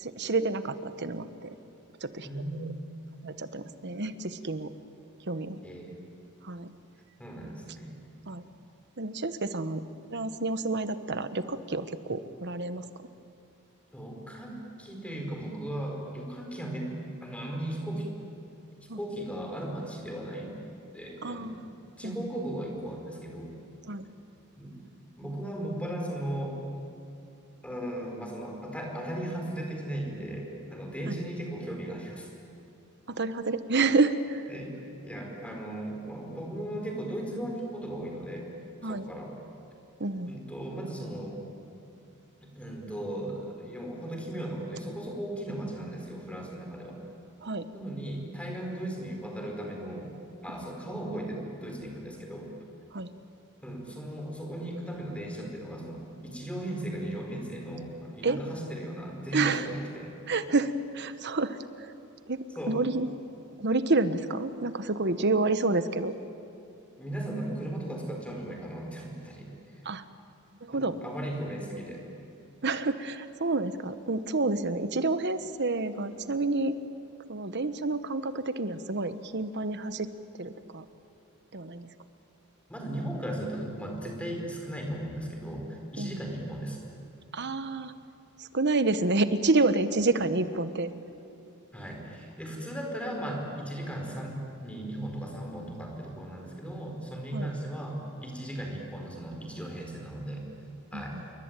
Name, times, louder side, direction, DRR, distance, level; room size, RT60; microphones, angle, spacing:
voice 1, 0.0-1.6 2.0-2.3 2.6-2.7 3.2-4.7 5.3-5.6 6.4-6.7 8.3-8.4 9.0-9.8 10.1-13.1 18.9-19.0 21.2-21.6 22.0-22.1 23.9-24.0 31.1-31.2 33.1-34.4 38.8-39.0 40.0-40.3 47.4-47.7 50.6-50.7 52.9-53.1 58.2-58.4 59.3-59.7 60.3-62.0 62.3-63.1 63.6-66.1 69.8-70.0 70.6-71.0 72.6-76.7 77.3-80.1 80.4-80.9 81.5-81.9 86.0-86.2 87.3-87.9 88.4-90.9 97.3-97.5 100.9-101.2, right 3 dB, 50° right, 12 dB, 1.1 m, -29 dB
voice 2, 2.2-2.8 5.6-6.1 7.2-8.0 13.9-16.9 17.2-18.1 18.8-20.5 20.9-21.6 22.0-23.5 24.5-24.8 25.2-26.6 27.6-32.3 34.5-38.5 38.8-39.3 40.3-41.4 42.4-47.0 47.7-50.1 50.4-52.5 53.6-60.1 62.6-62.9 67.0-69.8 70.7-72.0 82.7-86.8 91.7-100.4 100.9-101.2, right 1 dB, 5° left, 1 dB, 4.7 m, -37 dB
28.5 x 23.0 x 9.1 m, 2.7 s
head